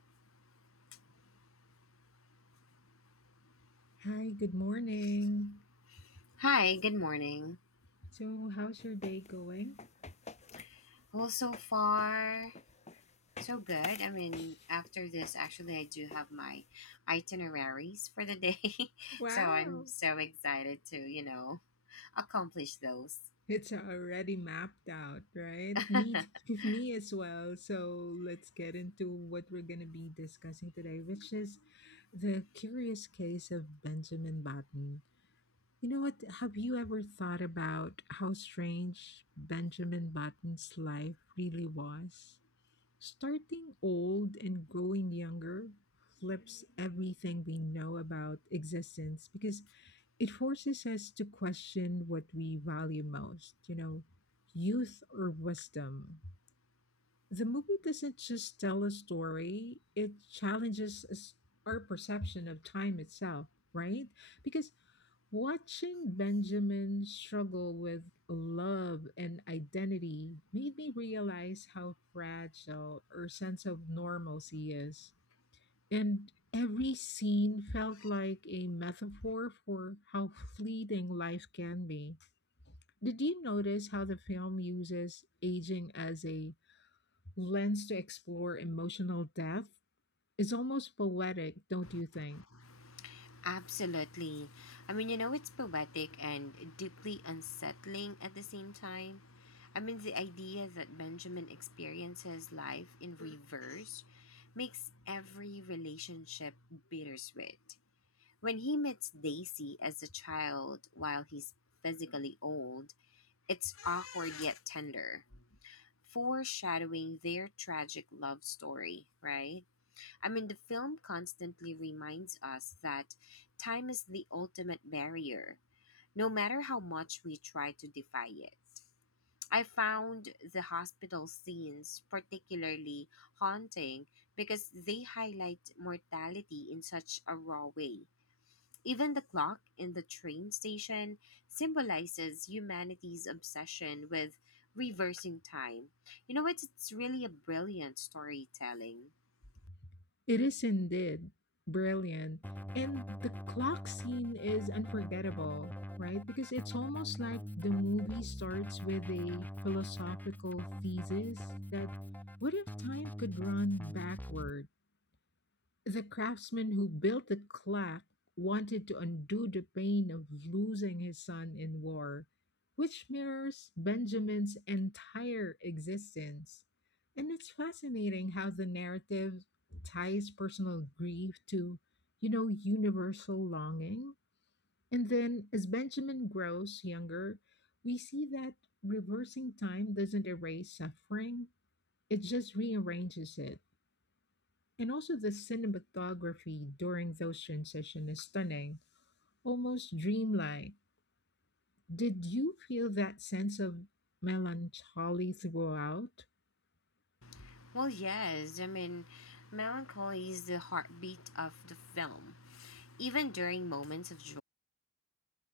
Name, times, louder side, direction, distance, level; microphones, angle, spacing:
voice 1, 4.0-5.6 8.2-9.8 14.4-14.5 19.2-19.8 23.5-26.2 26.5-35.0 35.8-42.3 43.0-45.8 46.2-54.0 54.5-56.2 57.3-61.3 61.7-63.5 63.7-64.7 65.3-75.1 75.9-82.2 83.0-86.5 87.4-89.7 90.4-92.4 150.3-151.3 151.7-152.4 152.7-161.9 162.4-164.7 165.9-168.0 168.4-172.2 172.8-176.6 177.2-179.4 179.8-181.8 182.2-184.1 184.9-187.4 187.8-188.5 188.8-191.5 192.1-193.6 194.8-198.8 199.4-200.7 201.9-203.9 204.2-206.1, left 1 dB, 50° left, 5.3 m, -37 dB
voice 2, 5.9-7.6 10.6-12.6 13.4-21.6 21.9-23.1 25.7-26.2 26.6-26.8 92.3-107.6 108.4-111.4 111.8-112.9 113.5-115.2 115.6-115.8 116.1-119.6 120.0-125.6 126.2-128.5 129.5-134.0 134.4-138.1 138.8-144.3 144.8-149.1 207.2-214.4, left 3 dB, 65° left, 5.9 m, -38 dB
sound 1, 8.8-17.0, left 4 dB, 30° left, 3.0 m, -50 dB
Keyboard (musical), 152.4-164.5, equal, 10° left, 1.5 m, -44 dB
head